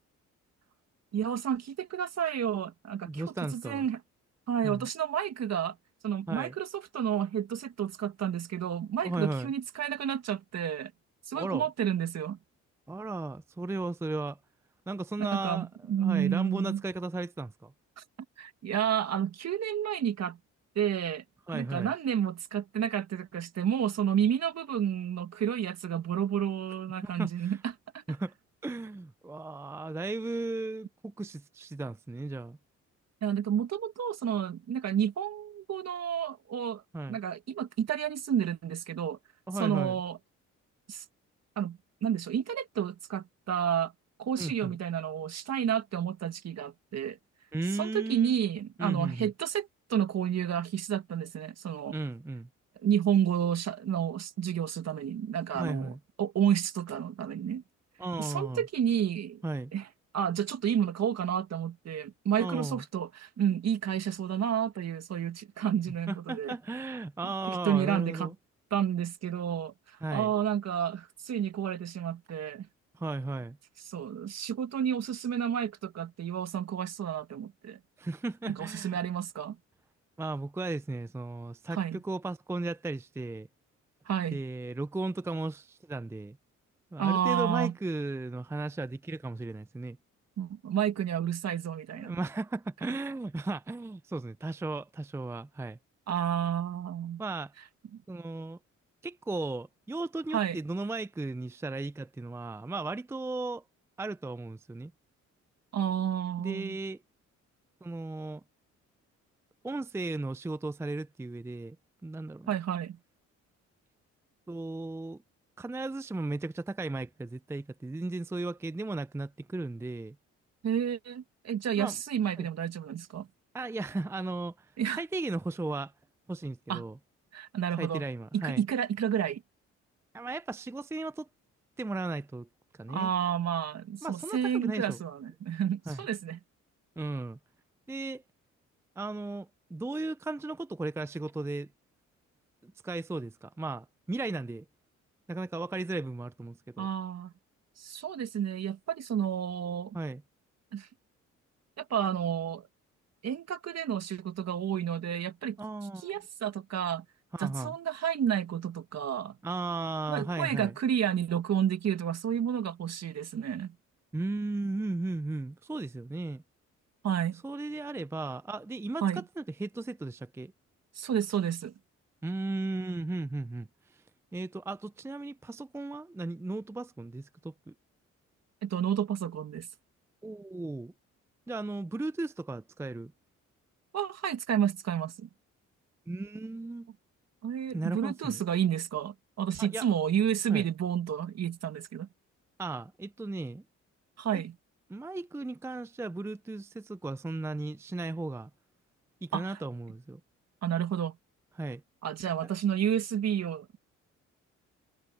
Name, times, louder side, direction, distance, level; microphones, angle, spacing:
voice 1, 1.1-3.2 3.5-4.0 4.5-5.8 6.0-10.9 11.3-12.4 15.2-16.8 18.0-18.1 18.4-20.4 20.8-21.2 21.5-27.6 27.9-28.0 33.2-36.8 37.1-39.2 39.6-40.2 40.9-41.0 41.6-43.9 44.2-47.2 47.8-52.0 52.8-55.9 56.2-57.6 58.2-59.4 59.7-59.9 60.1-66.5 67.5-68.3 68.7-69.7 70.1-72.7 73.9-77.8 78.5-79.6 81.7-82.0 84.1-84.4 87.0-87.7 90.4-92.2 96.1-97.2 100.3-100.6 105.7-106.8 112.5-113.0 120.6-123.3 124.8-125.0 126.7-126.8 127.3-128.0 128.3-129.4 132.9-136.4 146.8-147.3 147.8-150.0 150.7-150.9 151.8-152.7 153.2-155.6 156.0-157.0 157.4-159.3 160.1-163.8 167.0-167.4 169.0-169.2 171.0-171.7 178.6-179.7 183.9-185.3 187.4-192.1 194.2-194.6 199.3-199.6 200.6-201.2 202.0-203.7, right 9 dB, 60° right, 1.9 m, -30 dB
voice 2, 3.0-3.8 4.6-4.9 6.3-6.5 9.0-9.5 11.3-11.7 12.9-14.4 14.9-15.7 16.0-17.7 21.5-21.9 27.0-27.6 28.1-28.3 28.6-32.6 36.9-37.2 39.5-40.0 44.4-44.8 47.5-48.3 48.8-49.3 51.9-52.5 55.5-56.0 58.0-58.6 59.4-59.7 62.4-62.8 66.1-68.3 70.0-70.3 72.9-73.6 78.0-79.0 80.2-83.5 84.3-86.4 86.9-90.0 91.9-95.8 97.2-97.5 98.1-98.6 99.0-103.6 104.0-104.9 106.4-107.0 107.8-108.4 109.6-111.8 112.0-112.5 114.5-115.2 115.6-120.2 121.8-122.0 122.4-122.5 123.5-125.9 126.3-127.0 127.8-128.6 130.1-131.3 131.8-132.5 132.8-133.1 134.0-135.0 135.9-136.0 137.0-137.4 137.9-138.2 139.0-141.7 142.6-144.7 145.3-146.9 149.9-150.2 155.6-156.2 157.3-157.8 159.4-160.7 164.1-166.4 167.4-170.5 172.2-174.0 174.3-177.7 180.2-180.9 181.5-183.1 186.1-186.9 187.7-188.4 189.6-189.9 190.5-190.7 192.6-193.6 194.3-194.4 194.9-198.5 199.2-200.2 201.6-201.8, right 2 dB, 10° right, 0.5 m, -36 dB
cardioid pair, 90°, 30 cm